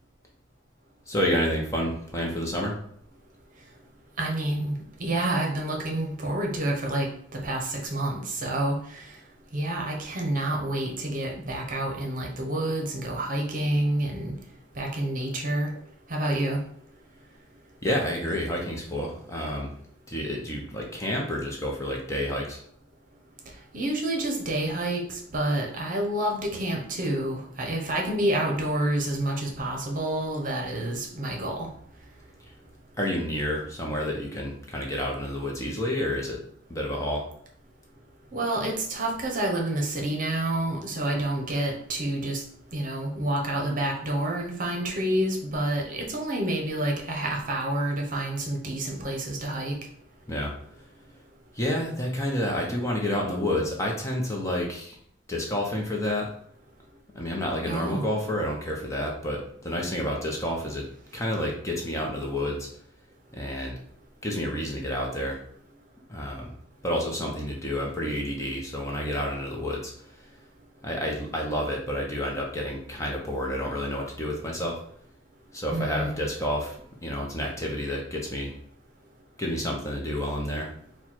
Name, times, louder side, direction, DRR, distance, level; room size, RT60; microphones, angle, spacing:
voice 1, 1.1-2.7 17.8-19.7 20.1-22.6 32.4-32.5 33.0-36.4 36.7-37.3 50.3-50.5 51.5-55.0 55.3-56.3 57.1-60.8 61.1-62.7 63.3-63.8 64.2-65.4 66.1-66.5 66.8-69.9 70.8-74.8 75.5-76.8 77.0-78.5 79.4-80.7, left 1 dB, 15° left, -1 dB, 0.7 m, -29 dB
voice 2, 4.2-4.7 5.0-9.0 9.5-14.3 14.8-15.7 16.1-16.6 23.7-31.7 38.3-42.4 42.7-49.7 57.7-58.1 75.7-76.1, right 1 dB, 45° right, 1 dB, 0.9 m, -28 dB
4.4 x 2.3 x 4.4 m, 0.63 s
head